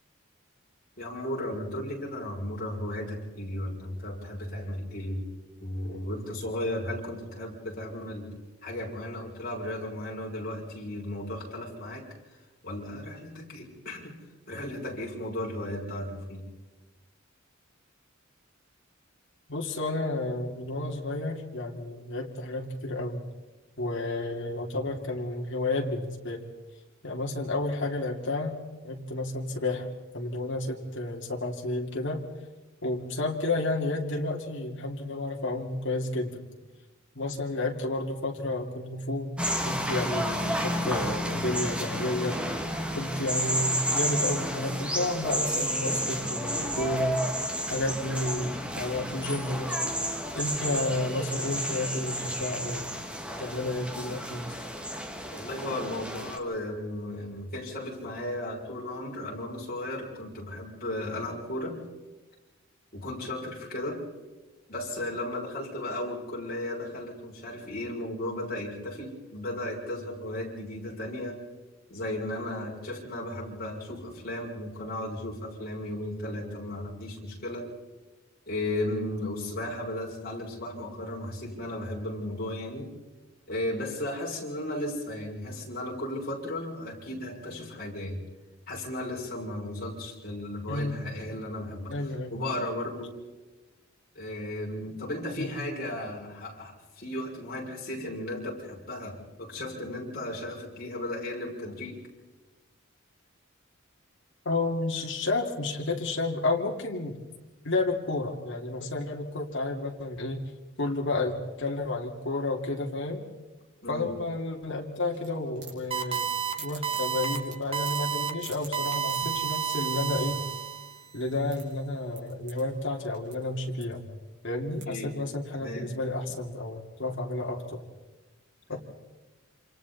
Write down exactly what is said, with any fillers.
يا عمورة، ما تقول لي كده يا عمورة، هواياتك ايه؟ ولا انت بتحب تعمل ايه؟ و- وانت صغير هل كنت بتحب تعمل حاجة معينة او تلعب رياضة معينة ودلوقتي الموضوع اختلف معاك؟ ولا رحلتك ايه؟ رحلتك ايه في موضوع الهوايات ده؟ عرفني. بص أنا من وأنا صغير يعني لعبت حاجات كتير أوي، ويعتبر كانوا هوايات بالنسبة لي. يعني مثلا أول حاجة لعبتها لعبت مثلا سباحة، كان من وأنا ست سبع سنين كده. وبسبب كده يعني لغاية دلوقتي الحمد لله بعرف أعوم كويس جدا. مثلا لعبت برضو فترة كونغ فو، كنت يعني خدت أكاديمية بحرية، كنت يعني جامد أوي في الحاجات دي. طبعا بقى مثلا باسكت مع كورة، حاجات دي على في الجيم مثلا. أنت مثلا إيه الهوايات اللي بتحبها أو بتعملها دلوقتي مثلا؟ والله هو الموضوع يعني ما كانش ثابت معايا طول العمر. انا وانا صغير كنت بحب العب كورة وكنت شاطر في كده. بس لما دخلت بقى والكلية دخلت ومش عارف ايه، الموضوع بدأ يختفي، بدأت تظهر هوايات جديدة تانية. زي ان انا اكتشفت ان انا بحب اشوف افلام، ممكن اقعد اشوف افلام يومين ثلاثة ما عنديش مشكلة. إيه، والسباحة بدأت اتعلم سباحة مؤخرا وحسيت ان انا بحب الموضوع يعني. إيه، بس حاسس ان انا لسه يعني حاسس ان انا كل فترة اكيد هكتشف حاجة يعني. حاسس ان انا لسه ما وصلتش للهواية أمم، الحقيقية اللي انا بحبها. أيوه أيوه. وبقرا برضو. إيه، طب انت في حاجة ح- في وقت معين حسيت ان انت بتحبها واكتشفت ان انت شغفك ليها بدأ يقل بالتدريج؟ هو مش الشغف، مش حكاية الشغف، أو ممكن لعب الكورة. يعني مثلا لعب الكورة تعالى مثلا إيه، كله بقى يتكلم عن الكورة وكده، فاهم؟ فلما لعبتها كده و- ورحت تمارين ما يعني ما عجبتنيش أوي بصراحة، ما حسيتش نفسي اللي أنا إيه، اللي ده اللي أنا الهواية بتاعتي أو اللي أنا أمشي فيها. فاهمني؟ حسيت اوكي، مثلا حاجة تمام. بالنسبة لي أحسن أو بعرف أعملها أكتر.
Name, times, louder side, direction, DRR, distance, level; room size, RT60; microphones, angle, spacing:
voice 1, 1.0-5.3 5.6-8.3 8.6-12.1 12.6-14.2 14.5-16.4 55.3-61.8 62.9-64.0 64.7-71.4 71.9-77.7 78.5-82.9 83.5-88.2 88.7-91.9 92.3-93.2 94.1-102.0 113.8-114.1 124.9-125.1 125.5-125.9 128.7-128.8, left 1 dB, 45° left, -3 dB, 6.4 m, -35 dB
voice 2, 19.5-23.2 23.8-26.4 27.0-28.5 28.8-29.9 30.1-32.2 32.8-36.4 37.1-39.3 39.6-42.4 42.9-47.2 47.6-49.8 50.3-52.9 53.4-54.5 90.7-91.0 91.9-92.4 95.4-95.6 104.4-107.2 107.6-110.4 110.8-113.2 113.9-116.3 116.6-120.4 121.1-124.0 124.4-127.8 128.7-128.8, left 2 dB, 65° left, 0 dB, 2.7 m, -31 dB
sound 1, 39.4-56.4, equal, 5° right, 2.2 m, -31 dB
sound 2, 115.1-119.4 121.0-121.1 121.3-123.3 123.6-124.2 124.7-125.1, right 5 dB, 55° right, 7.6 m, -46 dB
sound 3, 115.9-116.5 116.8-117.4 117.7-118.3 118.7-121.0, right 8 dB, 30° right, 1.5 m, -30 dB
28.5 x 27.5 x 4.2 m, 1.2 s
head